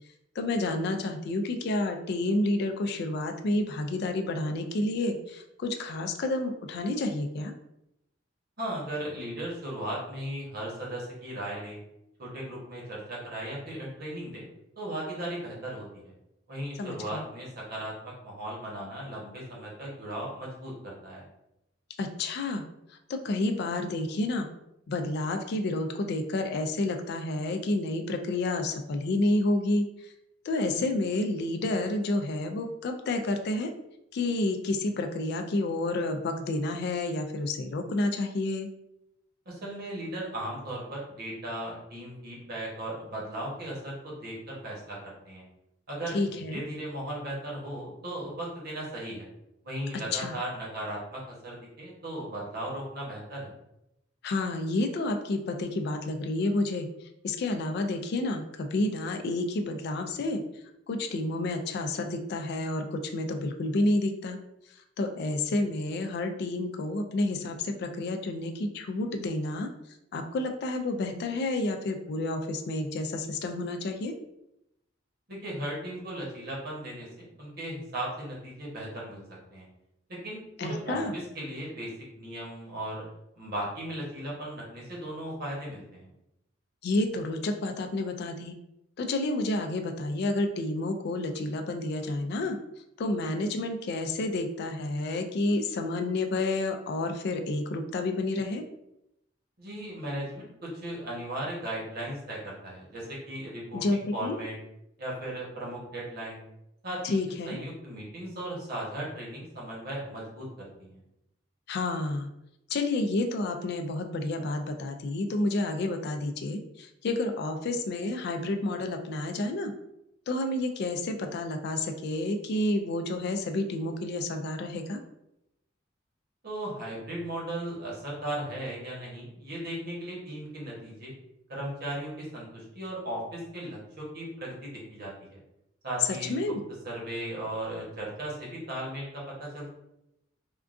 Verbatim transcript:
तो मैं जानना चाहती हूँ कि क्या टीम लीडर को शुरुआत में ही भागीदारी बढ़ाने के लिए कुछ खास कदम उठाने चाहिए क्या? हाँ, अगर लीडर शुरुआत में ही हर सदस्य की राय ले, छोटे ग्रुप में चर्चा कराए या फिर ट्रेनिंग दे, तो भागीदारी बेहतर होती है। वहीं समझ शुरुआत गई। में सकारात्मक माहौल बनाना लंबे समय तक जुड़ाव मजबूत करता है। अच्छा, तो कई बार देखिए ना, बदलाव की विरोध को देखकर ऐसे लगता है कि नई प्रक्रिया सफल ही नहीं होगी। तो ऐसे में लीडर जो है वो कब तय करते हैं कि किसी प्रक्रिया की ओर बक देना है या फिर उसे रोकना चाहिए? असल में लीडर आमतौर पर डेटा, टीम फीडबैक और बदलाव के असर को देखकर फैसला करते हैं। अगर ठीक है। धीरे धीरे माहौल बेहतर हो तो वक्त देना सही है। वहीं अच्छा। लगातार नकारात्मक असर दिखे तो बदलाव रोकना बेहतर है। हाँ, ये तो आपकी पते की बात लग रही है मुझे। इसके अलावा देखिए ना, कभी ना एक ही बदलाव से कुछ टीमों में अच्छा असर दिखता है और कुछ में तो बिल्कुल भी नहीं दिखता। तो ऐसे में हर टीम को अपने हिसाब से प्रक्रिया चुनने की छूट देना, आपको लगता है वो बेहतर है या फिर पूरे ऑफिस में एक जैसा सिस्टम होना चाहिए? देखिए, हर टीम को लचीलापन देने से उनके हिसाब से नतीजे बेहतर मिल सकते हैं। लेकिन पूरे ऐसा? ऑफिस के लिए बेसिक नियम और बाकी में लचीलापन रखने से दोनों फायदे मिलते हैं। ये तो रोचक बात आपने बता दी। तो चलिए मुझे आगे बताइए, अगर टीमों को लचीलापन दिया जाए ना, तो मैनेजमेंट कैसे देखता है कि समन्वय और फिर एकरूपता भी बनी रहे? जी, मैनेजमेंट कुछ अनिवार्य गाइडलाइंस तय करता है, जैसे कि रिपोर्टिंग जैसे कि? फॉर्मेट या फिर प्रमुख डेडलाइन। साथ ही ठीक है। संयुक्त मीटिंग्स और साझा ट्रेनिंग समन्वय मजबूत करती हैं। हाँ, चलिए ये तो आपने बहुत बढ़िया बात बता दी। तो मुझे आगे बता दीजिए कि अगर ऑफिस में हाइब्रिड मॉडल अपनाया जाए ना, तो हम ये कैसे पता लगा सके कि वो जो है सभी टीमों के लिए असरदार रहेगा? तो हाइब्रिड मॉडल असरदार है या नहीं, ये देखने के लिए टीम के नतीजे, कर्मचारियों की संतुष्टि और ऑफिस के लक्ष्यों की प्रगति देखी जाती है। साथ ही सच में? गुप्त सर्वे और चर्चा से भी तालमेल का पता चलता है।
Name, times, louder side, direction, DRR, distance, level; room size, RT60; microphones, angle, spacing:
voice 1, 0.4-7.5 16.8-17.2 22.0-22.6 22.9-24.5 24.9-30.1 30.4-33.7 34.1-38.7 46.1-46.6 50.1-50.3 54.2-56.9 57.2-60.4 60.9-64.4 65.0-69.7 70.1-74.1 80.6-81.1 86.8-88.6 89.0-92.6 93.0-98.6 103.7-104.4 107.0-107.6 111.7-112.3 112.7-119.7 120.3-125.0 136.0-136.6, left 2 dB, 55° left, 6 dB, 0.3 m, -30 dB
voice 2, 8.6-11.8 12.2-14.5 14.8-16.1 16.5-21.2 39.4-45.4 45.9-49.3 49.6-53.5 75.3-79.2 79.5-79.7 80.1-81.9 82.2-83.0 83.3-86.1 99.6-104.5 105.0-106.4 106.8-111.0 126.4-131.1 131.5-135.4 135.8-136.4 136.8-139.7, right 1 dB, 50° right, -4 dB, 1.1 m, -37 dB
3.6 x 2.3 x 2.4 m, 0.84 s
head